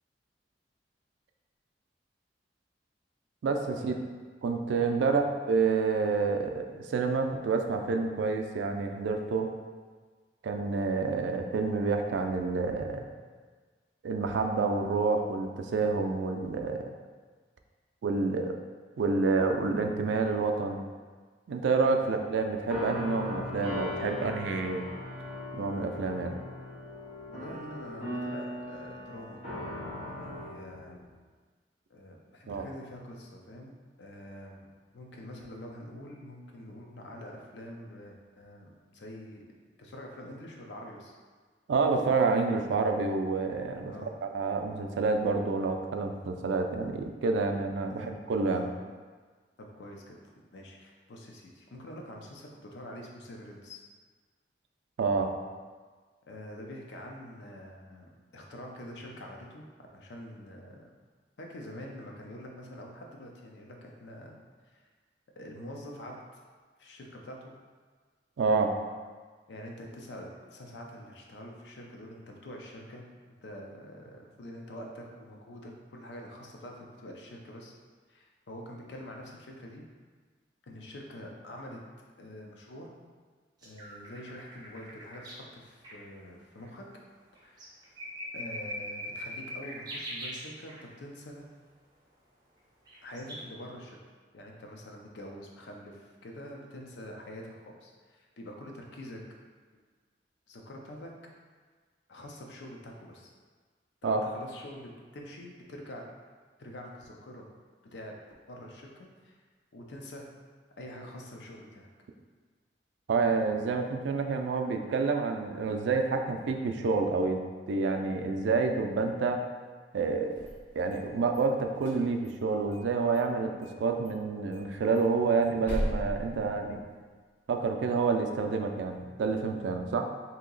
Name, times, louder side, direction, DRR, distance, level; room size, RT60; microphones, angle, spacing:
voice 1, 3.4-3.9 4.4-5.2 5.5-9.5 10.4-13.0 14.0-16.8 18.0-18.6 19.0-20.8 21.5-24.8 25.5-26.4 32.5-32.7 41.7-48.7 55.0-55.3 68.4-68.7 104.0-104.2 113.1-117.4 117.7-119.4 119.9-120.4 120.8-126.8 127.5-130.1, right 4 dB, 80° right, 4 dB, 0.4 m, -28 dB
sound 1, 22.6-31.1, left 1 dB, 45° left, 1.0 m, -39 dB
voice 2, 27.3-29.4 30.0-31.0 31.9-34.7 34.9-39.4 39.8-41.1 43.9-44.2 47.9-48.1 48.5-48.7 49.6-50.2 50.5-53.8 56.3-59.7 59.9-60.9 61.4-64.4 64.7-64.8 65.4-66.2 66.8-67.5 69.5-73.0 73.4-77.7 78.1-79.8 80.7-81.8 82.2-82.9 83.6-86.9 87.4-87.7 88.3-91.4 93.0-94.0 94.3-99.2 100.5-101.1 102.1-103.3 104.0-106.0 106.6-107.4 107.9-108.1 108.5-109.4 109.7-110.3 110.8-111.9, left 1 dB, 70° left, 0 dB, 0.5 m, -45 dB
sound 2, 83.6-85.5 85.8-85.9 86.6-86.7 87.3-90.8 92.9-93.4, equal, 25° right, 0.7 m, -40 dB
sound 3, 120.2-121.4 121.7-122.9 123.1-123.2 123.6-123.8 124.0-124.1 124.5-127.1, equal, 10° left, 1.0 m, -37 dB
2.8 x 2.7 x 3.8 m, 1.5 s
head